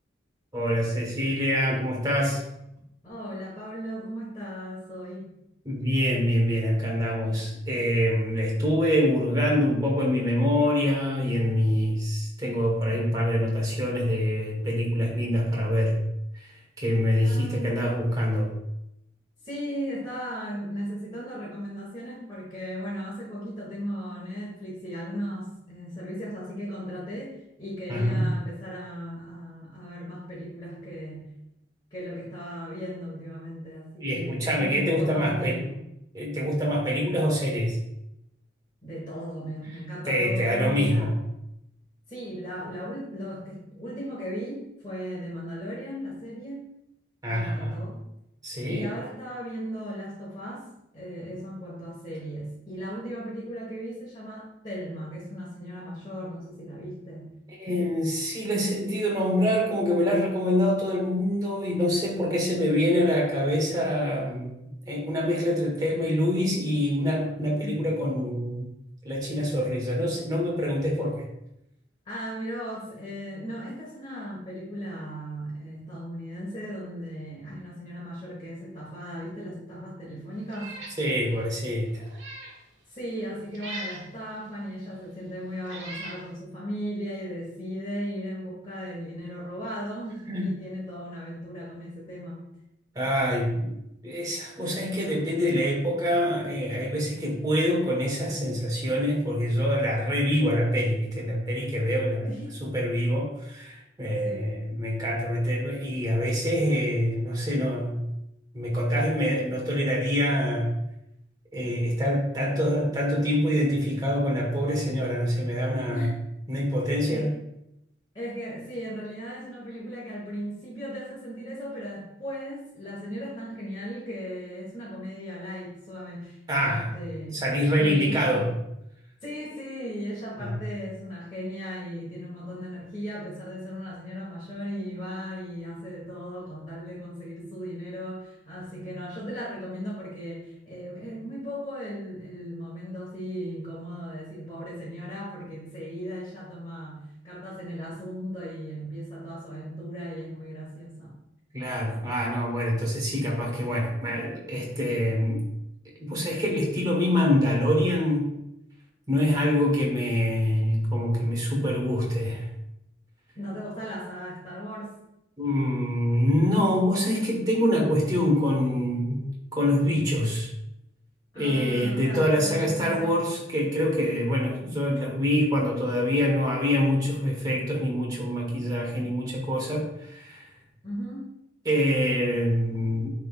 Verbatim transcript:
Hola Cecilia, ¿cómo estás? Hola Pablo, ¿cómo estás hoy? Bien, bien, bien, acá andamos. Eh, estuve hurgando un poco en mi memoria y en mis... Tengo por ahí un par de anotaciones de películas lindas para ver que me dijiste que andabas Ah, buscando. sí, estaba necesitando recomendaciones porque, bueno, hace poquito tengo Netflix y algunos eh, servicios así que contraté y Ajá. quería empezar a, a- a ver más películas que, que lo que estaba viendo últimamente, así Y que escúchame, ¿qué te necesito un gusta poco más? más de, Pel- eh, ¿Te gusta más películas o series? de todo, me, me encanta Te, te todo da lo y mismo. la... Sí, la, la ul- lo que, último que vi fue The Mandalorian, la serie, me Ajá. encantó. Y ¿Sí? ahora estaba viendo Last of Us, eh, eso en cuanto a series. Y la última película que vi se llama Thelma, que es una señora mayor, no sé si la viste. Eh, sí, la he sentido nombrar, como que me la ha recomendado todo el mundo y no sé por qué se me viene a la cabeza mm, eh, una mezcla entre Thelma y Luis y una, una película con la China Zorrilla. No sé, no me preguntes por qué. Ah, mira vos, eh, no, esta es una película eh, estadounidense donde hay una señora mayor que es estafada, ¿viste las estafas telefónicas? Sí, pobrecita. Sí, así que bueno, la estafan y ella se siente muy avergonzada con su familia y decide ir en busca del dinero robado y tiene toda una aventura con ese tema. Ay, esas cosas es que depende de la época. Eh, hay veces que puedo con esas sensaciones porque yo la revivo a la peli, ¿viste? La peli que veo la, la super vivo. Sí. Eh, me encanta meterme y a veces, eh, no sé, no, me contás y me, no toleraría eh, estar tanto, tanto tiempo identificado con la pobre señora, no sé, me da una, una impotencia. Sí, es que sí, en realidad es una película que al principio te hace sentir eso, pero después la señora es tan genial que es una comedia light, suave. Ah, Este, salís reivindicado. y sí, sí, y ella Ah, aparte es una genia y tiene un montón de energía a pesar de ser una señora mayor y va y hace de todo con tal de conseguir su dinero. Así que no, yo te la recomiendo porque eh, es muy poco el, el momento así incómodo de decir pobre señora, porque enseguida ella toma cartas en el asunto y empieza toda su aventura y es muy graciosa. claro, ah, no, bueno, entonces sí, capaz que bueno, me- este, pues es que el estilo mi Mandalorian no es algo que me, como que me super guste. ¿No te gusta la saga de Star Wars? Mm, no, vos sabés que tengo una cuestión con, con los bichos eh, Ah, de toda claro, la saga sí, sí, Star sí. Wars, que creo que, bueno, yo los vi cuando todavía no había muchos efectos, ni mucho maquillaje, ni mucha cosa. Ujú. Eh,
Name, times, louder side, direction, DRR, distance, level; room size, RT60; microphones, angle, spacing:
voice 1, 0.5-2.4 5.6-16.0 16.4-18.5 27.9-28.3 34.0-35.6 36.1-37.8 40.1-41.1 47.2-47.8 48.4-48.9 57.6-64.6 64.9-68.7 69.0-71.2 81.0-82.1 90.3-90.5 92.9-93.7 94.0-102.3 102.6-108.0 108.5-110.7 111.5-116.2 116.5-117.3 126.5-126.9 127.3-128.5 130.4-130.6 151.5-155.4 156.0-158.3 159.1-162.5 165.4-169.2 169.5-170.5 171.3-180.5 181.6-183.1, equal, 20° right, -2 dB, 1.5 m, -25 dB
voice 2, 3.0-5.3 17.2-17.8 19.4-31.2 31.9-35.8 38.8-41.1 42.1-46.6 47.3-48.0 48.6-50.7 50.9-57.3 67.6-67.8 72.0-80.8 82.9-92.4 102.2-102.5 104.2-104.5 115.9-116.1 117.1-117.3 118.1-127.4 127.7-128.6 129.2-151.2 163.3-164.9 171.3-173.3 180.8-181.2, equal, 25° left, -8 dB, 1.6 m, -37 dB
Meow, 80.5-81.0 81.4-81.5 82.0-82.6 83.5-84.1 84.9-85.0 85.6-86.2, right 1 dB, 70° right, 1.7 m, -39 dB
10.0 x 3.8 x 2.5 m, 0.82 s
head